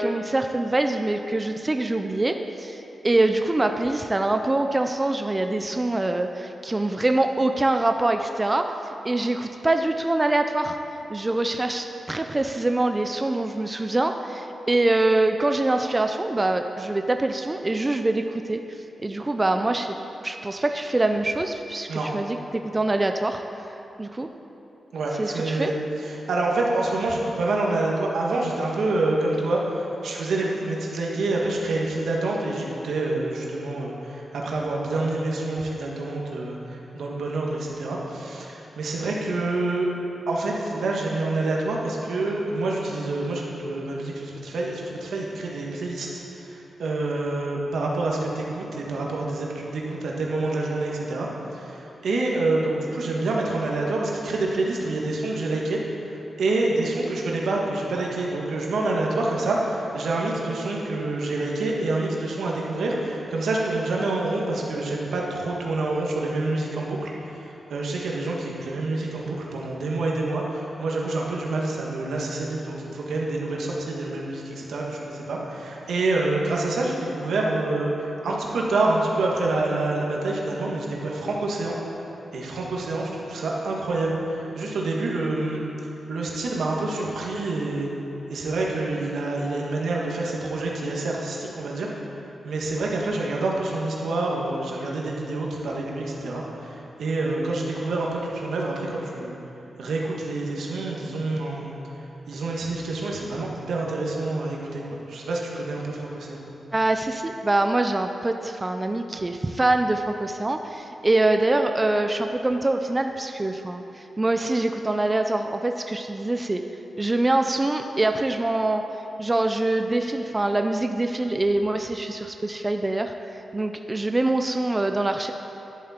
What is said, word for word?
qui ont une certaine vibe, mais que je sais que j'ai oublié. Et euh, du coup, ma playlist, elle a un peu aucun sens. Genre, il y a des sons euh, qui ont vraiment aucun rapport, et cetera. Et j'écoute pas du tout en aléatoire. Je recherche très précisément les sons dont je me souviens. Et euh, quand j'ai l'inspiration, bah, je vais taper le son et juste je vais l'écouter. Et du coup, bah, moi, je, je pense pas que tu fais la même chose, puisque non. Tu m'as dit que tu écoutais en aléatoire. Du coup, ouais, c'est ce que tu fais? Alors en fait, en ce moment, je suis pas mal en aléatoire. Avant, j'étais un peu euh, comme toi. Je faisais les, les petites likées, après je créais les files d'attente et j'écoutais euh, justement, euh, après avoir bien mis les sons, les files d'attente, euh, dans le bon ordre, et cetera. Mais c'est vrai que, en fait, là, j'ai mis en aléatoire parce que moi, j'utilise, euh, moi, j'écoute euh, ma musique sur Spotify et sur Spotify, il crée des playlists euh, par rapport à ce que tu écoutes et par rapport à tes habitudes d'écoute à tel moment de la journée, et cetera. Et euh, donc, du coup, j'aime bien mettre en aléatoire parce qu'il crée des playlists où il y a des sons que j'ai likés et des sons que je connais pas, que j'ai pas likés. Donc, euh, je mets en aléatoire comme ça, j'ai un mix de sons que j'ai likés et un mix de sons à découvrir. Comme ça, je ne tourne jamais en rond parce que j'aime pas trop tourner en rond sur les mêmes musiques en boucle. Euh, je sais qu'il y a des gens qui écoutent les mêmes musiques en boucle pendant des mois et des mois. Moi, j'avoue, j'ai un peu du mal, ça me lasse assez vite, donc il faut quand même des nouvelles sorties, des nouvelles musiques, et cetera que je ne connaissais pas. Et euh, grâce à ça, j'ai découvert euh, un petit peu tard, un petit peu après la, la, la bataille finalement, mais j'ai découvert Franck Océan. Et Franck Océan, je trouve ça incroyable. Juste au début, le, le style m'a un peu surpris et, et c'est vrai qu'il a, il a une manière de faire ses projets qui est assez artistique, on va dire. Mais c'est vrai qu'après, j'ai regardé un peu son histoire, j'ai regardé des vidéos qui parlaient de lui, et cetera. Et euh, quand j'ai découvert un peu toute son œuvre, après quand je réécoute les, les sons, ils ont, ils ont une signification et c'est vraiment hyper intéressant à écouter, quoi. Je sais pas si tu connais un peu Franck Océan. Ah si si, bah moi j'ai un pote, enfin un ami qui est fan de Franck Océan. Et euh, d'ailleurs, euh, je suis un peu comme toi au final, puisque moi aussi j'écoute en aléatoire. En fait, ce que je te disais, c'est je mets un son et après je m'en, genre je défile, enfin la musique défile et moi aussi je suis sur Spotify d'ailleurs. Donc je mets mon son euh, dans l'archive.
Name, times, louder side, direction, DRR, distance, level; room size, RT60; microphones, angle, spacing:
voice 1, 0.0-8.7 9.0-10.8 11.1-18.6 19.0-20.0 20.2-23.4 24.0-24.3 25.2-25.7 106.7-116.6 117.0-118.9 119.2-125.3, right 2 dB, 15° right, 6 dB, 0.3 m, -24 dB
voice 2, 24.9-39.9 40.3-55.8 56.1-67.1 67.4-81.8 82.3-85.6 86.1-87.9 88.3-91.9 92.4-99.4 99.8-101.8 102.3-106.4, right 2 dB, 90° right, -2 dB, 1.5 m, -27 dB
11.0 x 7.6 x 4.3 m, 3.0 s
wide cardioid pair, 175°, 0 cm